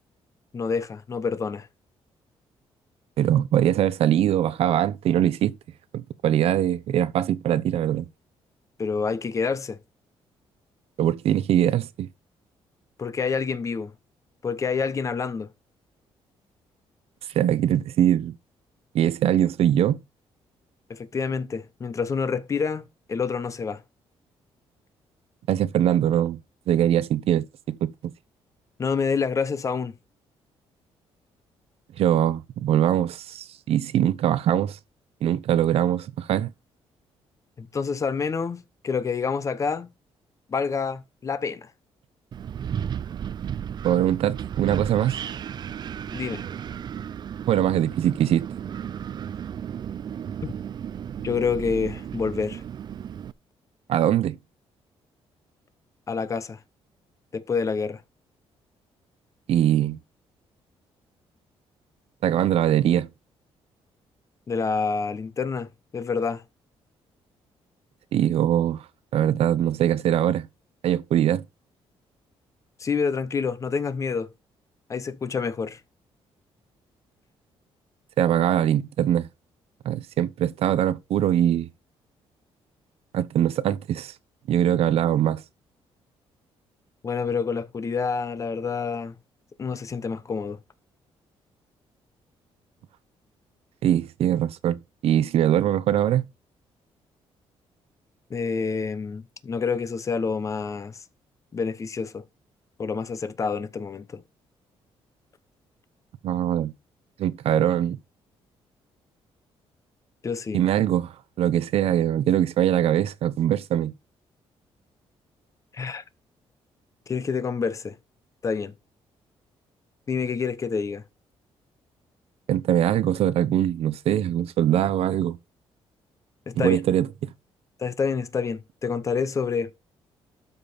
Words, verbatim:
No deja, no perdona. Pero podías haber salido, bajado antes y no lo hiciste. Con tus cualidades era fácil para ti, la verdad. Pero hay que quedarse, Pero ¿por qué tienes que quedarse? porque hay alguien vivo, porque hay alguien hablando. O sea, ¿quieres decir que ese alguien soy yo? Efectivamente, mientras uno respira, el otro no se va. Gracias, Fernando, no sé qué haría sin ti en estas circunstancias. No me dé las gracias aún. Pero volvamos, y si nunca bajamos, y nunca logramos bajar, Entonces al menos que lo que digamos acá valga la pena. puedo preguntarte una cosa más. Dime, ¿Cuál fue lo más difícil que hiciste? yo creo que volver ¿A dónde? a la casa después de la guerra. Y está acabando la batería. De la linterna, es verdad. Sí, oh, la verdad no sé qué hacer ahora. Hay oscuridad. Sí, pero tranquilo, no tengas miedo. Ahí se escucha mejor. Se ha apagado la linterna. Ah, siempre estaba tan oscuro y antes, no, antes yo creo que hablábamos más. Bueno, pero con la oscuridad, la verdad, uno se siente más cómodo. Sí, tienes razón. ¿Y si me duermo mejor ahora? Eh, no creo que eso sea lo más beneficioso o lo más acertado en este momento. No, es un cabrón. Yo sí. Dime algo, lo que sea, que no quiero que se me vaya la cabeza, convérsame. ¿Quieres que te converse? Está bien. Dime qué quieres que te diga. Cuéntame algo sobre algún, no sé, algún soldado, algo. Una Está buena bien, historia tuya. está, está bien, está bien. Te contaré sobre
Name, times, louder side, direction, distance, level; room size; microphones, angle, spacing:
voice 1, 0.5-1.7 8.8-9.8 13.0-13.9 14.4-15.5 20.9-23.8 28.8-29.9 37.6-39.9 40.5-41.7 46.1-46.4 50.4-50.5 51.2-52.6 56.1-56.6 57.3-58.0 64.5-66.4 72.8-74.3 74.9-75.8 87.0-89.1 89.6-90.6 98.3-101.0 101.5-102.2 102.8-104.2 110.2-110.6 115.7-116.0 117.1-117.9 118.4-118.7 120.1-121.0 126.5-126.8 127.8-129.7, left 5 dB, 30° left, 1.0 m, -28 dB
voice 2, 3.2-5.5 5.9-8.1 11.0-12.1 17.3-18.3 18.9-20.0 25.5-26.4 26.7-27.9 32.0-34.8 35.2-36.5 43.8-45.2 47.5-48.5 53.9-54.4 59.5-60.0 62.2-63.1 68.1-68.8 69.1-70.5 70.8-71.4 78.2-79.3 79.8-81.7 83.1-84.1 84.5-85.4 93.8-94.8 95.0-96.2 106.2-106.7 107.2-108.0 110.5-111.1 111.4-113.9 122.5-125.4 126.5-127.3, right 11 dB, 70° right, 0.9 m, -22 dB
Wind, 42.3-53.3, right 8 dB, 40° right, 0.5 m, -34 dB
12.5 x 5.3 x 4.2 m
cardioid pair, 145°, 11 cm